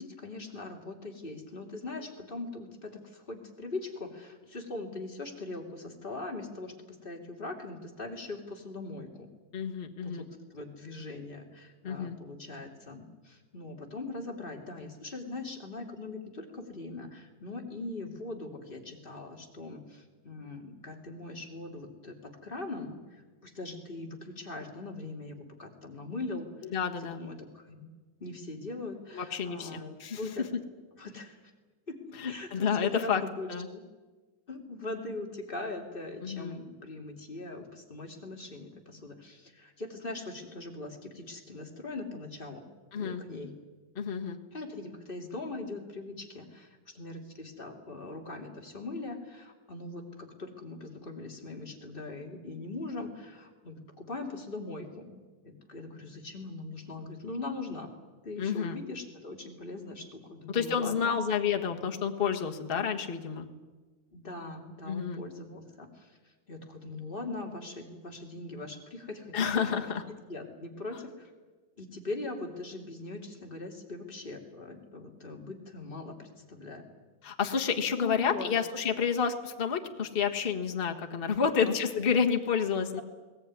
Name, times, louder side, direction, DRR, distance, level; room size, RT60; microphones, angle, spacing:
voice 1, 0.0-9.3 10.0-26.7 27.0-27.9 28.2-30.5 30.9-31.5 31.9-33.8 34.5-42.7 42.9-43.5 44.5-57.9 58.2-61.2 61.6-61.8 64.1-69.8 70.1-71.3 71.8-76.9 78.0-78.5 81.4-81.8, left 2 dB, 20° left, 2 dB, 2.5 m, -41 dB
voice 2, 9.5-10.2 11.8-12.2 26.7-27.2 29.1-30.3 32.2-33.2 33.5-33.7 36.2-36.6 42.9-43.2 43.9-44.4 58.4-58.8 60.5-63.5 64.9-65.2 69.3-70.0 77.2-83.0, left 6 dB, 60° left, 3 dB, 0.5 m, -30 dB
22.0 x 18.0 x 9.6 m, 1.3 s
omnidirectional pair, 3.6 m